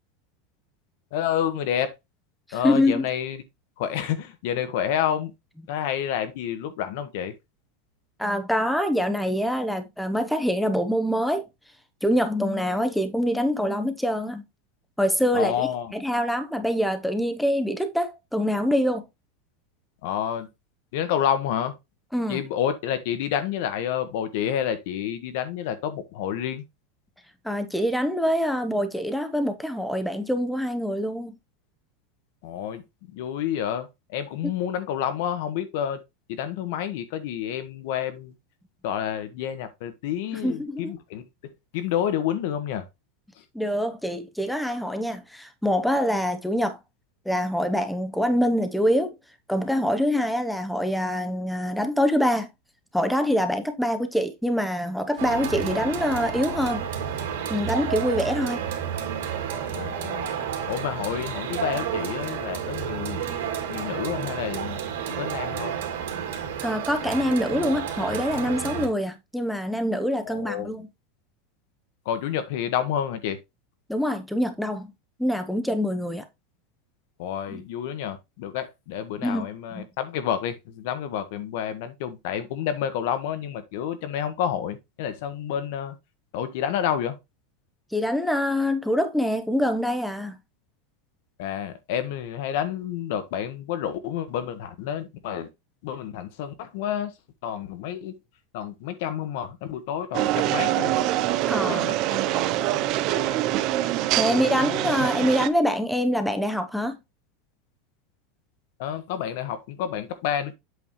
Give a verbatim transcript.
Hello người đẹp, ờ, dạo này khỏe dạo này khỏe không? Có hay làm gì lúc rảnh không chị? À, có dạo này á, là à, mới phát hiện ra bộ môn mới. Chủ nhật tuần nào á, chị cũng đi đánh cầu lông hết trơn á. Hồi xưa là chỉ thích Ồ, thể thao lắm mà bây giờ tự nhiên cái bị thích á, tuần nào cũng đi luôn. ờ, đi đánh cầu lông hả? Ừ. Chị ủa chị là chị đi đánh với lại ờ, bồ chị hay là chị đi đánh với lại có một hội riêng? À, chị đi đánh với à, bồ chị đó, với một cái hội bạn chung của hai người luôn. Ồ, vui vậy. Em cũng muốn đánh cầu lông á, không biết ờ, chị đánh thứ mấy gì có gì em qua em gọi là gia nhập tí kiếm bạn kiếm đối để quýnh được không nhỉ? Được, chị chị có hai hội nha. Một á, là chủ nhật là hội bạn của anh Minh là chủ yếu. Còn một cái hội thứ hai á, là hội à, à, đánh tối thứ ba. Hội đó thì là bạn cấp ba của chị, nhưng mà hội cấp ba của chị thì đánh à, yếu hơn. Ừ, đánh kiểu vui vẻ thôi. Ủa mà hội hội thứ ba của chị á là có nhiều nhiều nữ không hay là có nam không? Ờ, có cả nam nữ luôn á, hội đấy là năm sáu người à, nhưng mà nam nữ là cân bằng Ồ. luôn. Còn chủ nhật thì đông hơn hả chị? Đúng rồi, chủ nhật đông, lúc nào cũng trên mười người á. Rồi vui đó nhờ. Được á, để bữa nào em em sắm cái vợt đi, sắm cái vợt em qua em đánh chung. Tại em cũng đam mê cầu lông á nhưng mà kiểu trong đây không có hội. Cái là sân bên uh, đội chị đánh ở đâu vậy? Chị đánh ờ, Thủ Đức nè, cũng gần đây à. À em thì hay đánh đợt bạn có rủ bên Bình Thạnh đó nhưng mà bên Bình Thạnh sân mắc quá, toàn mấy toàn mấy trăm không mà đánh buổi tối toàn trên mạng không mà. Ờ, thì em đi đánh ờ, em đi đánh với bạn em là bạn đại học hả? Ờ, có bạn đại học cũng có bạn cấp ba nữa.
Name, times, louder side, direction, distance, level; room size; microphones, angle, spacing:
voice 1, 1.1-1.9 2.5-3.4 3.8-5.3 5.7-7.3 15.3-15.9 20.0-20.5 20.9-21.7 22.3-26.6 32.4-36.0 36.3-38.3 38.8-41.2 41.7-42.8 59.7-60.3 60.7-63.3 63.7-64.8 65.1-65.8 70.2-70.8 72.0-73.4 77.2-85.9 86.3-87.2 91.4-95.5 95.8-97.1 97.4-98.2 98.5-101.0 101.7-103.4 104.3-105.3 108.8-110.5, left 9 dB, 65° left, 1.4 m, -29 dB
voice 2, 2.6-3.1 8.2-11.4 12.0-14.4 15.0-15.6 15.9-19.0 22.1-22.4 27.4-31.4 40.4-41.0 43.5-46.8 47.3-49.1 49.5-52.5 52.9-56.9 57.5-58.6 66.6-70.9 73.9-74.9 75.2-76.2 77.5-77.6 79.2-79.5 79.7-79.9 87.9-90.4 101.5-101.9 104.2-107.0, equal, ahead, 0.8 m, -25 dB
sound 1, 55.2-68.9, right 8 dB, 80° right, 2.4 m, -31 dB
sound 2, 100.1-105.5, right 14 dB, 50° right, 0.7 m, -24 dB
8.0 x 5.4 x 3.1 m
supercardioid pair, 135°, 0 cm